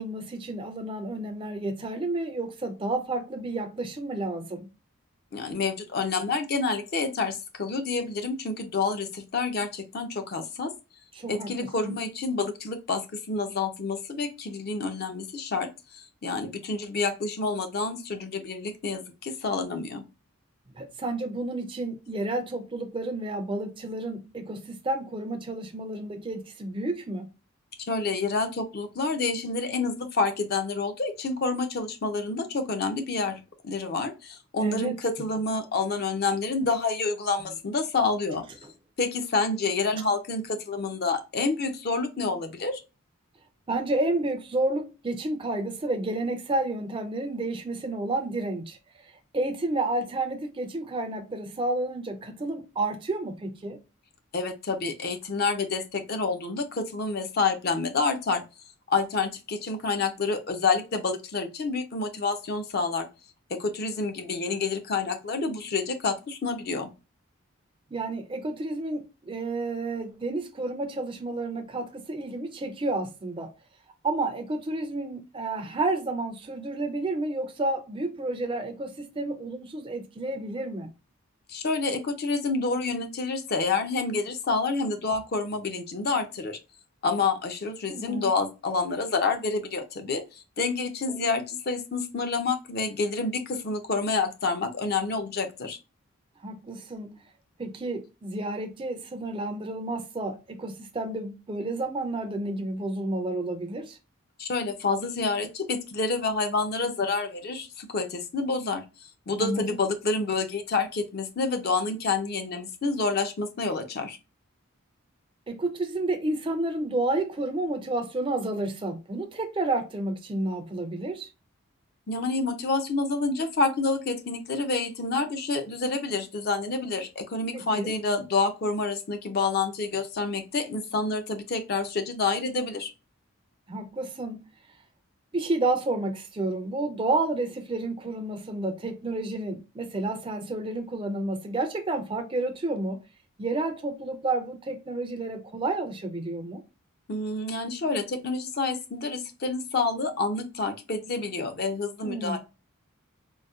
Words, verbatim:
Olması için alınan önlemler yeterli mi yoksa daha farklı bir yaklaşım mı lazım? Yani mevcut önlemler genellikle yetersiz kalıyor diyebilirim. Çünkü doğal resifler gerçekten çok hassas. Çok Etkili koruma haklısın. için balıkçılık baskısının azaltılması ve kirliliğin önlenmesi şart. Yani bütüncül bir yaklaşım olmadan sürdürülebilirlik ne yazık ki sağlanamıyor. Pe sence bunun için yerel toplulukların veya balıkçıların ekosistem koruma çalışmalarındaki etkisi büyük mü? Şöyle, yerel topluluklar değişimleri en hızlı fark edenler olduğu için koruma çalışmalarında çok önemli bir yerleri var. Onların Evet. katılımı alınan önlemlerin daha iyi uygulanmasını da sağlıyor. Peki sence yerel halkın katılımında en büyük zorluk ne olabilir? Bence en büyük zorluk geçim kaygısı ve geleneksel yöntemlerin değişmesine olan direnç. Eğitim ve alternatif geçim kaynakları sağlanınca katılım artıyor mu peki? Evet, tabii, eğitimler ve destekler olduğunda katılım ve sahiplenme de artar. Alternatif geçim kaynakları özellikle balıkçılar için büyük bir motivasyon sağlar. Ekoturizm gibi yeni gelir kaynakları da bu sürece katkı sunabiliyor. Yani ekoturizmin eee, deniz koruma çalışmalarına katkısı ilgimi çekiyor aslında. Ama ekoturizmin eee, her zaman sürdürülebilir mi yoksa büyük projeler ekosistemi olumsuz etkileyebilir mi? Şöyle, ekoturizm doğru yönetilirse eğer hem gelir sağlar hem de doğa koruma bilincini de artırır. Ama aşırı Hı turizm hı. doğal alanlara zarar verebiliyor tabii. Denge için ziyaretçi sayısını sınırlamak ve gelirin bir kısmını korumaya aktarmak önemli olacaktır. Haklısın. Peki ziyaretçi sınırlandırılmazsa ekosistemde böyle zamanlarda ne gibi bozulmalar olabilir? Şöyle, fazla ziyaretçi bitkilere ve hayvanlara zarar verir, su kalitesini bozar. Bu da tabii Anladım. balıkların bölgeyi terk etmesine ve doğanın kendi yenilemesinin zorlaşmasına yol açar. Ekoturizmde insanların doğayı koruma motivasyonu azalırsa bunu tekrar arttırmak için ne yapılabilir? Yani motivasyon azalınca farkındalık etkinlikleri ve eğitimler düşe düzelebilir, düzenlenebilir. Ekonomik Peki. faydayla doğa koruma arasındaki bağlantıyı göstermek de insanları tabii tekrar sürece dahil edebilir. Haklısın. Bir şey daha sormak istiyorum. Bu doğal resiflerin korunmasında teknolojinin, mesela sensörlerin kullanılması gerçekten fark yaratıyor mu? Yerel topluluklar bu teknolojilere kolay alışabiliyor mu? Hımm, yani şöyle, teknoloji sayesinde resiflerin sağlığı anlık takip edilebiliyor ve hızlı müdahale Hımm.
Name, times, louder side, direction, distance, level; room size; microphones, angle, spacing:
voice 1, 0.0-4.7 11.1-12.0 20.8-27.3 34.6-35.0 43.7-48.8 49.0-53.8 67.9-73.5 74.0-80.9 87.9-88.3 91.1-91.3 96.4-97.1 97.6-104.0 109.4-109.7 115.5-121.3 127.5-127.9 133.7-134.4 135.3-143.0 143.4-146.6 152.0-152.4, right 2 dB, 25° right, 0.4 m, -30 dB
voice 2, 5.3-10.7 11.3-15.7 15.9-20.0 27.8-38.4 39.0-42.8 54.3-58.4 58.9-63.1 63.5-66.9 81.5-86.6 87.0-95.8 104.4-108.8 109.3-114.2 122.1-132.9 147.1-152.4, left 3 dB, 45° left, 0.5 m, -28 dB
3.9 x 2.1 x 2.4 m
head